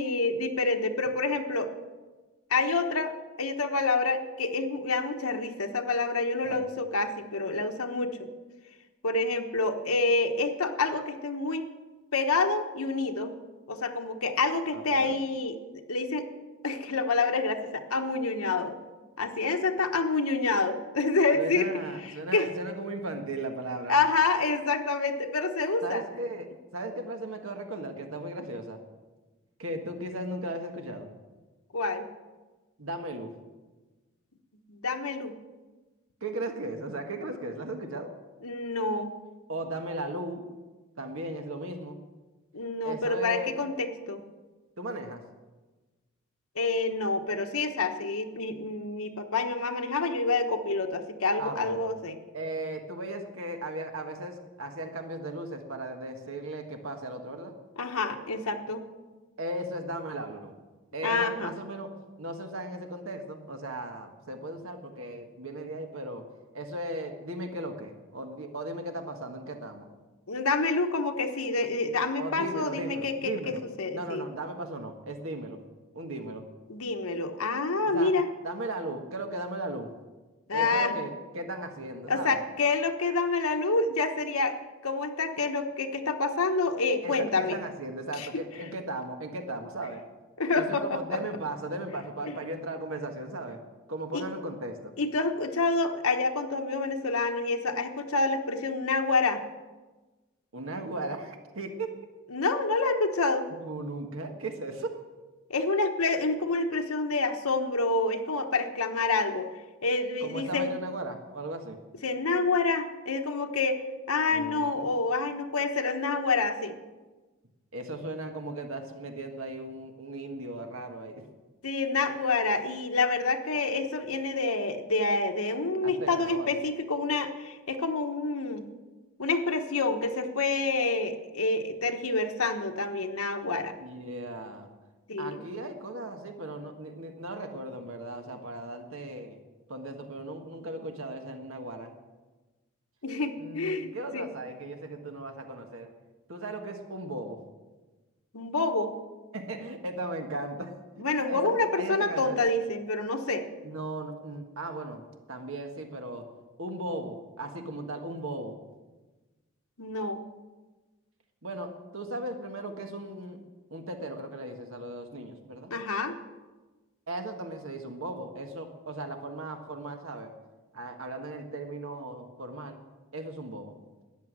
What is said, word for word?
diferente, pero por ejemplo, hay otra, hay otra palabra que es, me da mucha risa. Esa palabra yo no la uso casi, pero la usan mucho. Por ejemplo, eh, esto, algo que esté muy pegado y unido, o sea, como que algo que esté ahí, le dicen, que la palabra es graciosa, amuñoñado. Así, eso está amuñoñado. Es decir, suena, suena, que... suena como infantil la palabra. Ajá, exactamente, pero se usa. ¿Sabes qué, ¿Sabes qué frase me acabo de recordar que está muy graciosa? Que tú quizás nunca la has escuchado. ¿Cuál? Dame luz. Dame luz. ¿Qué crees que es? O sea, ¿qué crees que es? ¿La has escuchado? No. O dame la luz, también es lo mismo. No, eso pero es... ¿para qué contexto? ¿Tú manejas? Eh, no, pero sí es así. Mi, mi papá y mi mamá manejaban, yo iba de copiloto, así que algo, ah, algo sé. Eh, tú veías que había, a veces hacían cambios de luces para decirle que pase al otro, ¿verdad? Ajá, exacto. Eso es dame la luz. Eh, más o menos no se usa en ese contexto, o sea, se puede usar porque viene de ahí, pero eso es dime qué lo que, o, o dime qué está pasando, en qué estamos. Dame luz como que sí, de, de, dame o paso, dímelo, dime qué, qué, qué sucede. No, no, sí. no, dame paso no, es dímelo, un dímelo. Dímelo, ah, o sea, mira. Dame la luz, ¿qué es lo que dame la luz? Ah, ¿Qué, ¿Qué están haciendo? ¿Sabes? O sea, ¿qué es lo que dame la luz? Ya sería, ¿cómo está? ¿Qué es lo que, qué está pasando? Eh, cuéntame. ¿Qué están haciendo? Exacto, ¿en qué estamos? ¿En qué estamos? ¿Sabes? Eso es como, déme paso, déme paso para, para yo entrar a la conversación, ¿sabes? Como ponerme en contexto. ¿Y tú has escuchado, allá con tus amigos venezolanos y eso, has escuchado la expresión náguara? ¿Un náguara? No, no la has escuchado. No, nunca. ¿Qué es eso? Es, una, es como una expresión de asombro, es como para exclamar algo. Eh, ¿Cómo dice, esa vaina náguara? O algo así. Dice, náguara, es como que, ah, no, o ay, no puede ser náguara, así. Eso suena como que estás metiendo ahí un, un indio raro ahí. Sí, náguara, y la verdad que eso viene de, de, de un Hasta estado en específico, una, es como un, una expresión que se fue eh, tergiversando también, náguara. Yeah. Sí. Aquí hay cosas así, pero no, ni, ni, no recuerdo en verdad, o sea, para darte contexto, pero no, nunca había escuchado esa en náguara. ¿Qué otras sí. sabes que yo sé que tú no vas a conocer? ¿Tú sabes lo que es un bobo? ¿Un bobo? Esto me encanta. Bueno, un bobo es una persona tonta, dicen, pero no sé. No, no, ah, bueno, también sí, pero un bobo, así como tal, un bobo. No. Bueno, tú sabes primero que es un, un tetero, creo que le dices a los niños, ¿verdad? Ajá. Eso también se dice un bobo. Eso, o sea, la forma formal, ¿sabes? Hablando en el término formal, eso es un bobo.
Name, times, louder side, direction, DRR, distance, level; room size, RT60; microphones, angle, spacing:
voice 1, 0.0-1.7 2.5-8.2 9.0-11.7 12.1-13.3 13.7-16.3 16.6-18.8 19.2-21.7 22.3-22.5 23.9-26.0 31.7-32.1 34.7-35.3 38.4-39.1 42.5-44.2 46.5-52.2 57.8-58.8 61.0-61.5 70.3-74.2 76.7-78.3 80.5-81.0 82.1-84.6 84.8-87.6 88.2-88.4 90.4-91.2 92.3-92.4 94.1-94.3 95.0-99.4 102.3-103.5 105.5-109.5 109.8-110.7 112.0-113.8 114.1-116.8 121.6-128.6 129.2-133.7 135.1-135.4 143.0-144.3 148.3-148.9 151.0-153.4 159.8-160.2 165.7-166.2, left 3 dB, 85° left, 5 dB, 1.2 m, -28 dB
voice 2, 14.7-15.1 21.3-23.9 25.8-28.8 29.6-31.1 32.8-33.3 36.2-38.1 39.5-40.4 41.0-42.0 42.8-43.6 44.8-45.2 51.4-51.9 52.3-57.5 59.4-60.5 60.9-61.9 62.2-66.2 66.5-69.9 72.2-73.6 73.9-75.6 75.9-76.4 77.8-78.1 78.4-79.9 80.5-82.4 87.0-90.0 90.5-93.6 93.9-94.9 100.5-101.9 103.5-104.9 110.2-111.8 114.3-114.9 117.7-121.2 125.8-126.6 133.8-134.7 135.2-139.4 139.7-141.9 143.4-145.9 146.3-147.4 149.3-152.4 153.6-155.0 155.3-156.2 156.6-158.6 161.4-163.4 163.7-165.7 167.1-170.3 170.7-172.8 173.1-173.7, right 1 dB, 70° right, 5 dB, 1.6 m, -37 dB
13.5 x 9.7 x 7.5 m, 1.2 s
head